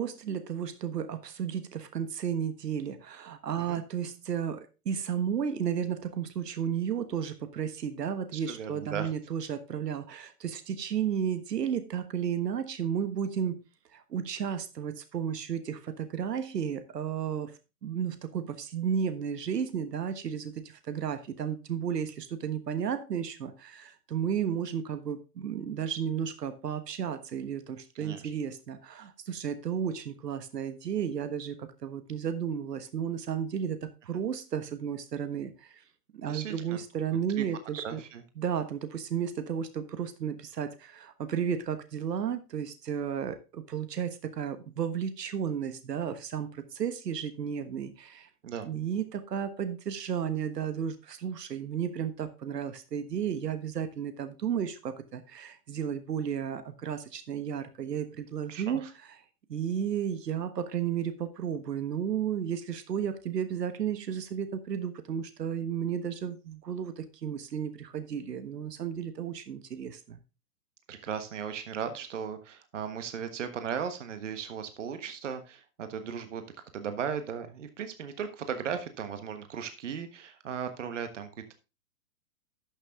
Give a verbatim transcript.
Просто для того, чтобы обсудить это в конце недели. А, Мгм. то есть, э, и самой, и, наверно, в таком случае у неё тоже попросить, да, в ответ, Всё что верно, да, да. мне тоже отправляла. То есть в течение недели так или иначе мы будем участвовать с помощью этих фотографий, э, в ну, в такой повседневной жизни, да, через вот эти фотографии. Там, тем более, если что-то непонятно ещё, то мы можем как бы, м, даже немножко пообщаться или там что-то Конечно. интересное. Слушай, это очень классная идея. Я даже как-то вот не задумывалась. Но на самом деле это так Мгм. просто, с одной стороны, а с другой Действительно, м, три стороны, это же фотографии. да, там, допустим, вместо того, чтобы просто написать: "А, привет, как дела?" То есть, э, получается такая вовлечённость, да, в сам процесс ежедневный Да. и такая поддержание, да, дружбы. Слушай, мне прям так понравилась эта идея. Я обязательно это обдумаю ещё, как это сделать более, а, красочно и ярко. Я ей Хорошо. предложу, и я, по крайней мере, попробую. Ну, если что, я к тебе обязательно ещё за советом приду, потому что и мне даже в голову такие мысли не приходили. Но на самом деле это очень интересно. Прекрасно. Я очень рад, что, а, мой совет тебе понравился. Надеюсь, у вас получится эту дружбу это как-то добавить, да. И, в принципе, не только фотографии, там, возможно, кружки, а, отправлять, там какой-то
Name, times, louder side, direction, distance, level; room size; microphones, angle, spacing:
voice 1, 0.0-13.6 13.9-17.5 17.8-35.8 36.1-38.0 38.4-48.3 48.6-59.2 59.5-70.2, right 8 dB, 85° right, 1.5 m, -33 dB
voice 2, 8.3-9.1 28.0-28.2 36.3-36.8 37.4-37.5 37.8-38.2 48.4-48.7 58.5-58.8 70.9-76.4 76.7-81.5, right 7 dB, 50° right, 1.4 m, -37 dB
12.0 x 6.6 x 3.7 m
hypercardioid pair, 175°, 47 cm